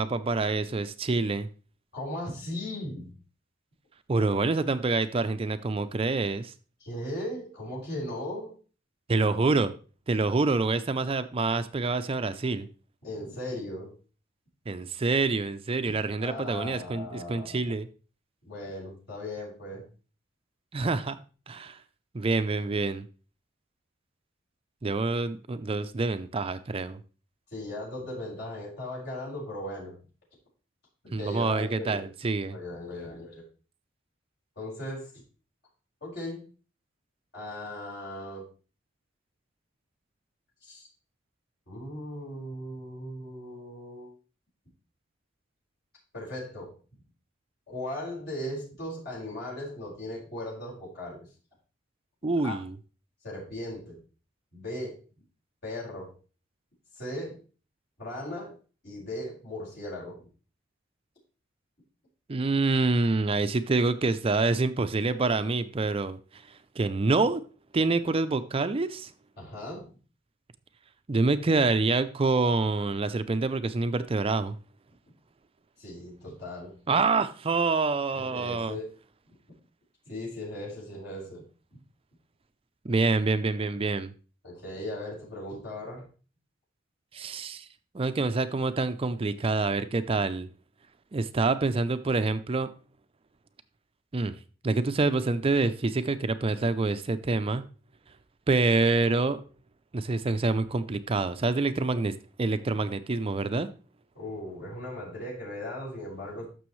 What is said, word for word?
mapa para eso es Chile. ¿Cómo así? Uruguay no está tan pegadito a Argentina como crees. ¿Qué? ¿Cómo que no? Te lo juro, te lo juro, Uruguay está más, a- más pegado hacia Brasil. ¿En serio? En serio, en serio, la región de la Patagonia es con, es con Ah, Chile. bueno, está bien, pues. Bien, bien, bien. Debo dos de ventaja, creo. Sí, ya dos desventajas. Estabas ganando, pero bueno. Ok, Vamos a ahora ver qué vengo yo. tal, Ok, sigue. vengo yo, vengo yo. Entonces, ok. Ah, mm, perfecto. ¿Cuál de estos animales no tiene cuerdas vocales? A, Uy, serpiente. B, perro. C, rana. Y D, murciélago. mm, ahí sí te digo que esta es imposible para mí, pero que no tiene cuerdas vocales. Ajá. Yo me quedaría con la serpiente porque es un invertebrado. Sí, total. ¡Ah! Es ¡Oh! ese. Sí, sí, es ese, sí, es ese. Bien, bien, bien, bien, bien. Ok, a ver tu pregunta ahora. Bueno, que no sea como tan complicada, a ver qué tal. Estaba pensando, por ejemplo, mm, ya que tú sabes bastante de física, quería ponerte algo de este tema, pero no sé si está sea muy complicado. ¿Sabes de electromagnes- electromagnetismo, verdad? Uh, es una materia que no he dado, sin embargo.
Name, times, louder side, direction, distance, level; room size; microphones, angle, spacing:
voice 1, 0.0-1.5 4.1-6.5 9.1-9.7 10.1-12.7 14.7-17.9 20.7-21.2 21.5-21.8 22.1-23.1 24.8-27.0 31.1-32.6 52.2-52.7 62.3-66.4 66.8-67.4 67.7-69.1 71.1-74.6 76.9-78.8 82.8-84.1 87.1-87.7 87.9-90.5 91.1-92.7 94.1-94.3 94.6-97.6 98.5-99.4 99.9-103.7, right 3 dB, 30° right, 0.4 m, -26 dB
voice 2, 1.9-3.1 6.8-8.6 13.0-13.9 16.2-17.6 18.4-19.9 27.5-30.0 31.0-32.1 32.5-33.4 34.6-35.1 36.0-36.4 37.3-38.5 40.6-40.9 41.7-44.2 46.1-46.8 47.7-51.3 52.4-52.6 53.2-54.0 54.5-55.0 55.6-56.1 56.9-57.4 58.0-58.5 58.8-60.2 69.4-69.9 75.8-76.8 78.1-78.9 80.1-81.4 84.4-86.1 104.2-106.5, left 1 dB, 55° left, 5.1 m, -37 dB
13.0 x 6.1 x 3.1 m
head